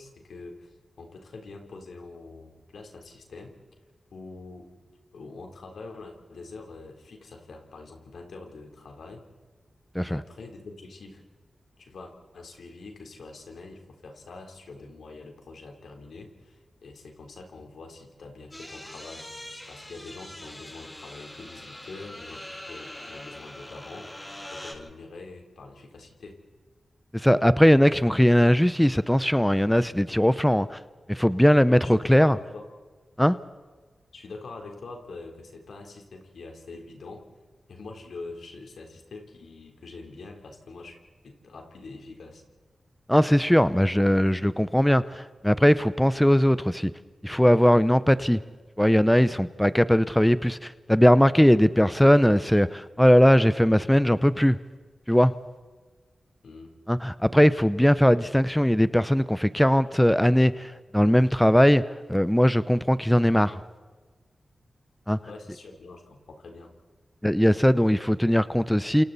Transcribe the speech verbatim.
c'est que on peut très bien poser en place un système où, où on travaille, on a des heures euh, fixes à faire, par exemple vingt heures de travail, Tout à et fait. après des objectifs. Tu vois, un suivi que sur la semaine, il faut faire ça, sur deux mois, il y a le projet à terminer, et c'est comme ça qu'on voit si tu as bien fait ton travail. Parce qu'il y a des gens qui ont besoin de travailler que dix-huit heures, d'autres qui ont besoin de quarante, et être rémunérés par l'efficacité. C'est ça. Après, il y en a qui vont crier à l'injustice, attention, hein, il y en a, c'est des tirs au flanc, hein. Mais il faut bien la mettre Je au suis d'accord clair. avec toi. Hein? Je suis d'accord avec toi que, que c'est pas un système qui est assez évident. Et moi, je le, je- c'est un système qui, que j'aime bien parce que moi, je suis rapide et efficace. Hein, c'est sûr, bah, je, je le comprends bien. Mais après, il faut penser aux autres aussi. Il faut avoir une empathie. Tu vois, il y en a, ils sont pas capables de travailler plus. T'as bien remarqué, il y a des personnes, euh, c'est oh là là, j'ai fait ma semaine, j'en peux plus. Tu vois? Hmm. Hein. Après, il faut bien faire la distinction. Il y a des personnes qui ont fait quarante euh, années dans le même travail. Euh, moi, je comprends qu'ils en aient marre. Hein. Ouais, c'est sûr, non, je comprends très bien. Il y a il y a ça dont il faut tenir compte aussi.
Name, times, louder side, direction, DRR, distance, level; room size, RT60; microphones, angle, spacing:
voice 1, 0.0-3.6 4.1-4.7 5.1-9.3 10.1-11.2 11.8-19.3 19.7-26.4 31.7-32.7 34.1-37.3 37.7-41.0 41.2-42.4 56.4-56.7 65.2-66.7, left 3 dB, 80° left, 3 dB, 3.7 m, -44 dB
sound 1, 18.5-24.7, left 1 dB, 25° left, 7.7 m, -42 dB
voice 2, 27.1-30.8 31.1-32.4 33.2-33.4 43.1-46.9 47.2-48.4 48.8-54.6 55.1-55.3 56.9-63.6 65.1-65.2 67.2-69.0, equal, 5° left, 14 dB, 0.8 m, -20 dB
28.0 x 27.0 x 4.2 m, 1.4 s
cardioid pair, 45°, 0 cm